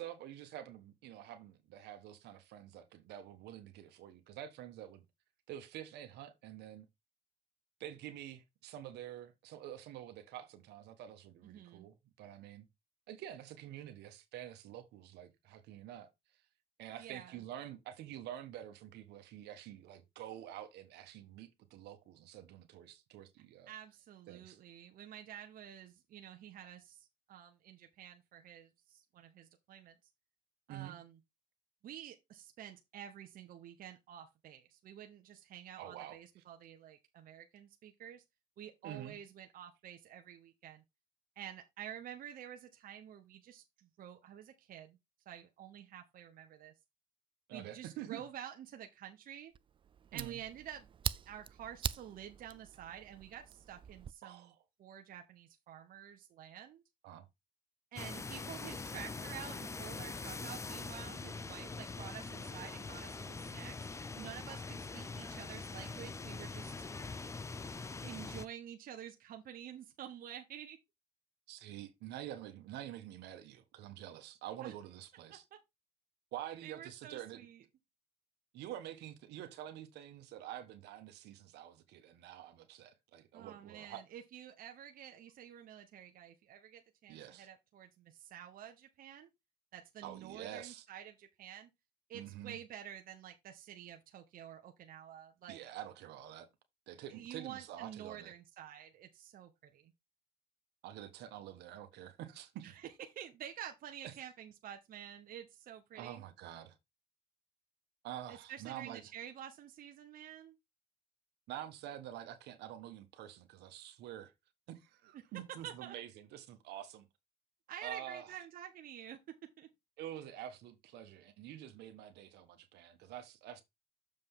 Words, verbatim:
stuff, or you just happen to, you know, happen to have those kind of friends that could that were willing to get it for you? Because I had friends that would they would fish and they'd hunt, and then they'd give me some of their some uh, some of what they caught sometimes. I thought that was really, really Mhm. cool. But I mean, again, that's a community. That's family. That's locals. Like, how can you not? And I think you Yeah. learn. I think you learn better from people if you actually like go out and actually meet with the locals instead of doing the tourist touristy uh, things. Absolutely. When my dad was, you know, he had us um in Japan for his one of his deployments. Hmm. Um we spent every single weekend off base. We wouldn't just hang out Oh on the wow. base with all the like American speakers. We Hmm. always went off base every weekend. And I remember there was a time where we just drove I was a kid, so I only halfway remember this. We Okay. just drove out into the country and we Hmm. ended up our car slid down the side and we got stuck in some Oh. poor Japanese farmers' land. Uh, And he pulled his tractor out and pulled our truck out. Meanwhile, his wife like brought us inside and got us some snacks. None of us could speak each other's language. We were just enjoying each other's company in some way. see, now you gotta make now you're making me mad at you because I'm jealous. I want to go to this place. Why do you They have were to sit so there and it, sweet. you are making th- you're telling me things that I've been dying to see since I was a kid, and now I'm upset. Like, uh, Oh what? what man, how, if you ever get you said you were a military guy, if you ever get the chance to head yes. up towards Misawa, Japan, that's the Oh northern yes. side of Japan. It's way Hmm. better than like the city of Tokyo or Okinawa. Like Yeah, I don't care about all that. They take you take them to want the I'll take all day. northern side. It's so pretty. I'll get a tent. I'll live there. I don't care. They got plenty of camping spots, man. It's so Oh pretty, my god. Uh, especially now I'm during the like, cherry blossom season, man. now I'm sad that like I can't. I don't know you in person because I swear this is amazing. This is awesome. I had a great Uh, time talking to you. it was an absolute pleasure, and you just made my day talking about Japan because I, s- I s-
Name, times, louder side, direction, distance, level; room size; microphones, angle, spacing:
voice 1, 0.0-5.0 5.5-6.9 7.8-12.7 13.1-16.1 16.8-23.7 24.3-24.6 30.7-30.9 35.8-36.2 38.8-39.2 47.5-48.2 50.1-50.4 54.2-54.6 57.0-57.3 71.5-75.4 76.3-77.5 78.5-84.0 87.1-87.5 90.0-90.8 92.1-92.6 95.5-96.5 96.9-98.3 100.8-102.7 104.0-104.1 105.9-106.8 108.0-109.0 111.5-114.3 114.7-117.1 117.8-118.4 120.0-123.6, right 11 dB, 80° right, 1.4 m, -47 dB
voice 2, 11.4-11.9 17.0-17.4 23.7-30.0 30.7-31.2 31.8-38.2 38.6-40.8 41.4-45.0 45.3-46.7 47.5-49.5 50.1-54.5 54.8-56.8 57.9-63.8 64.2-66.8 68.0-70.8 74.6-74.7 75.3-75.6 76.6-77.6 83.3-89.3 89.7-91.7 92.1-95.7 97.1-99.9 102.6-106.2 108.3-110.5 115.6-116.0 117.7-119.7, right 10 dB, 55° right, 1.1 m, -50 dB
Fire, 49.5-54.1, right 8 dB, 30° right, 0.4 m, -43 dB
sound 1, 58.0-68.5, left 4 dB, 15° left, 0.5 m, -43 dB
6.9 x 5.3 x 3.7 m
cardioid pair, 110°, 17 cm